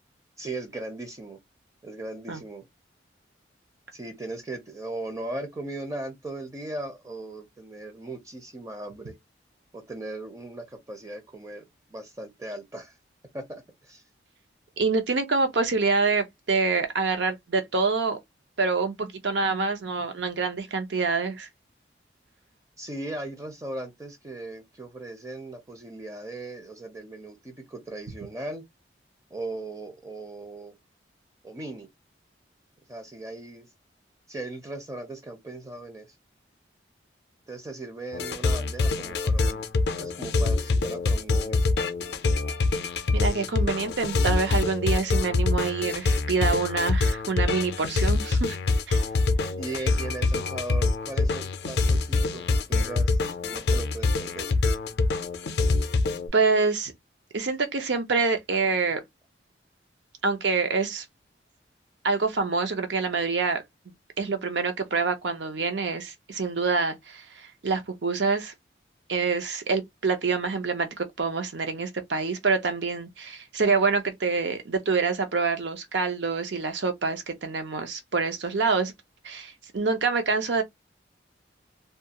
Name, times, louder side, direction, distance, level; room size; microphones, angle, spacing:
voice 1, 0.4-1.4 1.8-2.7 3.9-9.1 9.7-11.6 11.9-13.0 13.3-14.0 22.8-28.6 29.3-30.7 31.4-31.9 32.9-33.7 34.3-36.2 37.5-39.6 40.0-41.6 49.1-49.2 49.5-52.4 52.7-54.5, right 2 dB, 15° right, 0.5 m, -38 dB
voice 2, 14.8-18.2 18.6-21.5 43.1-48.6 48.9-49.0 56.3-56.9 57.3-59.0 60.2-61.0 62.0-63.6 64.2-68.5 69.1-78.9 79.2-80.6, right 4 dB, 70° right, 0.6 m, -26 dB
sound 1, 38.1-56.3, left 3 dB, 60° left, 0.4 m, -25 dB
2.3 x 2.3 x 2.8 m
head